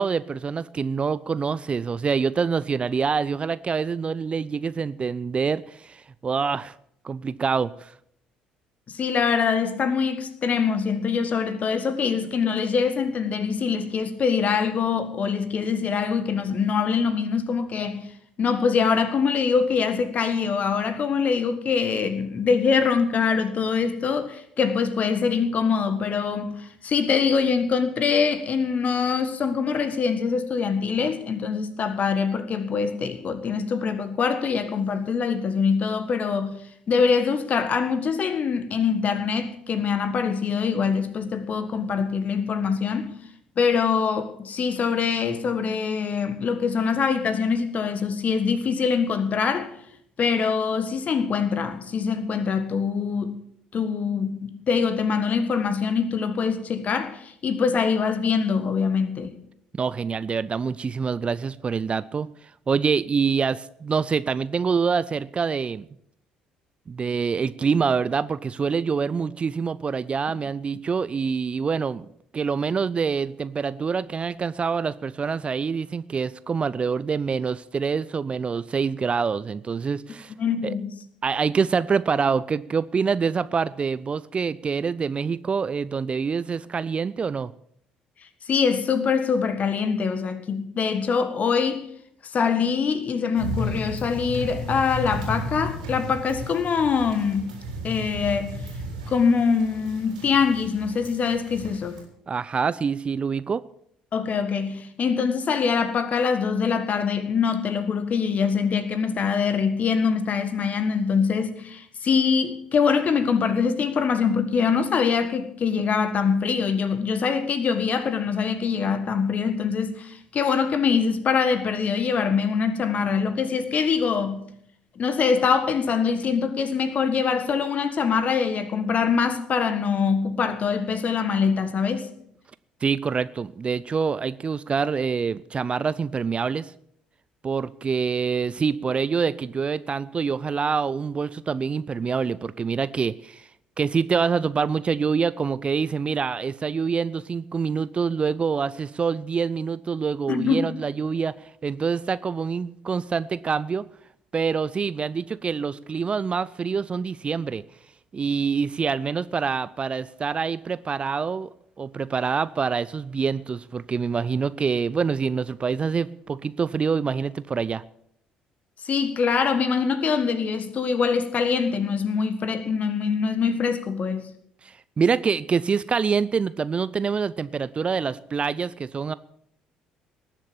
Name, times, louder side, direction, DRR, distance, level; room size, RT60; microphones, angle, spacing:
voice 1, 0.0-6.7 7.0-7.9 59.7-62.3 62.7-65.8 66.9-72.1 72.3-80.3 80.6-80.7 81.2-87.5 102.3-103.6 132.8-136.7 137.4-143.5 143.8-151.3 151.6-153.9 154.3-157.6 158.1-161.5 161.8-167.8 174.6-179.1, right 5 dB, 30° right, 17 dB, 0.4 m, -26 dB
voice 2, 8.9-18.1 18.4-36.6 36.9-43.1 43.6-49.7 50.2-53.4 53.7-59.3 80.4-81.0 88.5-91.8 92.3-97.6 97.8-98.6 99.1-102.0 104.1-124.4 125.0-132.1 150.3-150.7 168.8-174.3, left 6 dB, 40° left, 11 dB, 1.5 m, -24 dB
sound 1, 93.3-102.0, equal, 75° right, 3.4 m, -34 dB
19.0 x 7.4 x 7.0 m, 0.70 s
figure-of-eight pair, 50°, 4 cm